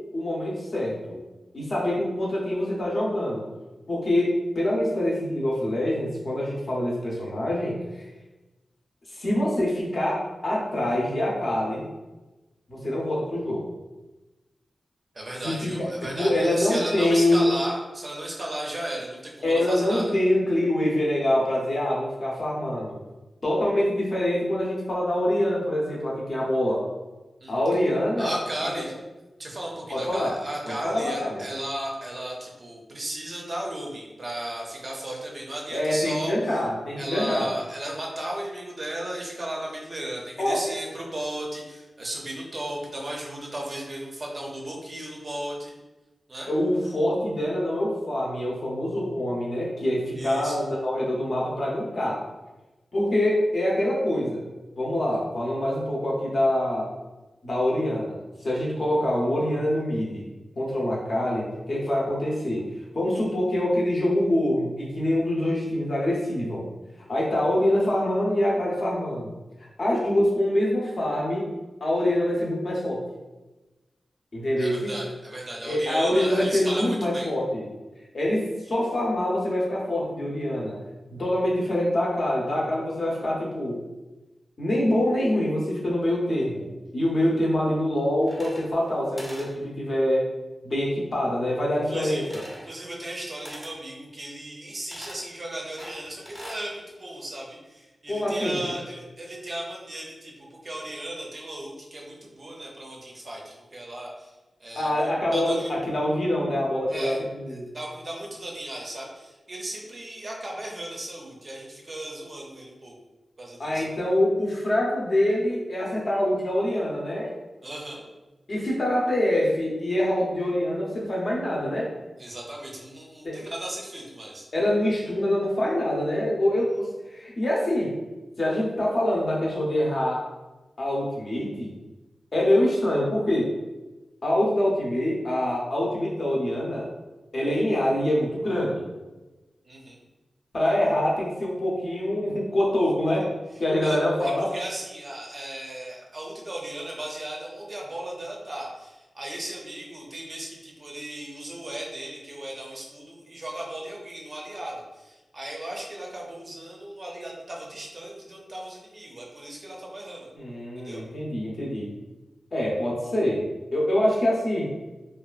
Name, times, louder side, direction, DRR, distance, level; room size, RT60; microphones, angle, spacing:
voice 1, 0.1-1.2 1.5-3.5 3.9-7.8 9.1-11.9 12.7-13.6 15.4-15.8 16.2-17.5 19.4-23.0 23.4-26.8 27.5-28.3 29.9-30.4 30.6-31.4 35.7-37.5 40.4-40.7 46.5-52.2 52.9-54.4 54.8-56.9 57.4-60.3 60.6-62.7 62.9-66.7 67.1-69.3 69.8-71.5 71.8-73.0 74.3-74.9 75.7-77.7 78.1-80.8 81.1-83.8 84.6-90.2 90.6-92.4 98.1-98.6 104.7-107.7 113.6-117.3 118.5-121.9 123.2-123.5 124.5-127.9 128.4-130.2 130.8-131.7 132.3-133.5 134.2-136.9 137.3-138.8 140.5-143.3 143.6-144.5 160.4-161.9 162.5-163.4 163.7-164.7, left 1 dB, 50° left, -4 dB, 0.7 m, -25 dB
voice 2, 15.1-20.1 27.4-27.6 28.2-28.9 29.4-36.6 37.0-45.7 46.3-46.5 50.1-50.5 74.6-77.3 91.9-92.4 92.6-104.3 104.6-105.7 106.9-107.2 107.5-112.9 113.4-113.9 117.6-118.0 122.2-124.5 139.7-140.0 143.8-160.3 160.8-161.0, right 1 dB, 35° right, -2 dB, 0.5 m, -35 dB
sound 1, 88.2-88.9 89.2-89.5 92.2-92.7 93.4-93.8 94.9-95.2 95.8-96.6, equal, 10° left, 0.6 m, -42 dB
2.6 x 2.3 x 2.3 m, 1.1 s
wide cardioid pair, 135°, 0 cm